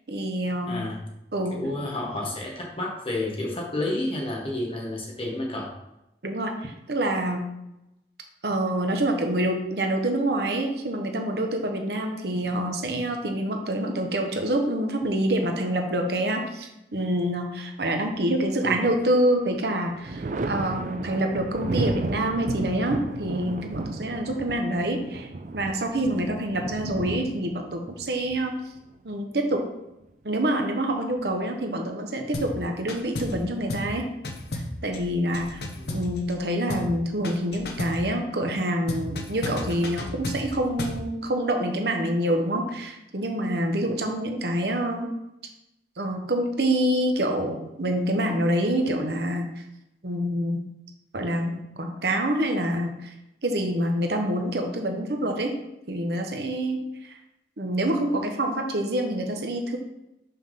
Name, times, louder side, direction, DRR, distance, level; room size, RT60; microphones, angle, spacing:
voice 1, 0.1-0.7 1.3-1.6 6.2-7.4 8.4-25.3 25.5-28.5 29.0-29.6 30.2-34.1 34.5-35.6 35.9-45.1 46.0-49.6 50.0-50.6 51.1-53.1 53.4-55.5 55.9-57.2 57.6-59.8, right 1 dB, 70° right, 3 dB, 0.9 m, -26 dB
voice 2, 0.6-1.0 1.6-5.7 18.6-18.8 35.8-36.0, left 1 dB, 30° left, -1 dB, 1.3 m, -30 dB
Thunder, 18.4-19.2 19.6-29.1 30.6-31.5, right 2 dB, 45° right, 0.4 m, -34 dB
sound 1, 32.3-32.6 32.9-33.4 33.7-34.0 34.2-36.4 36.7-37.0 37.2-38.0 38.9-41.0, left 1 dB, 70° left, 0.8 m, -33 dB
5.6 x 3.7 x 5.6 m, 0.90 s
head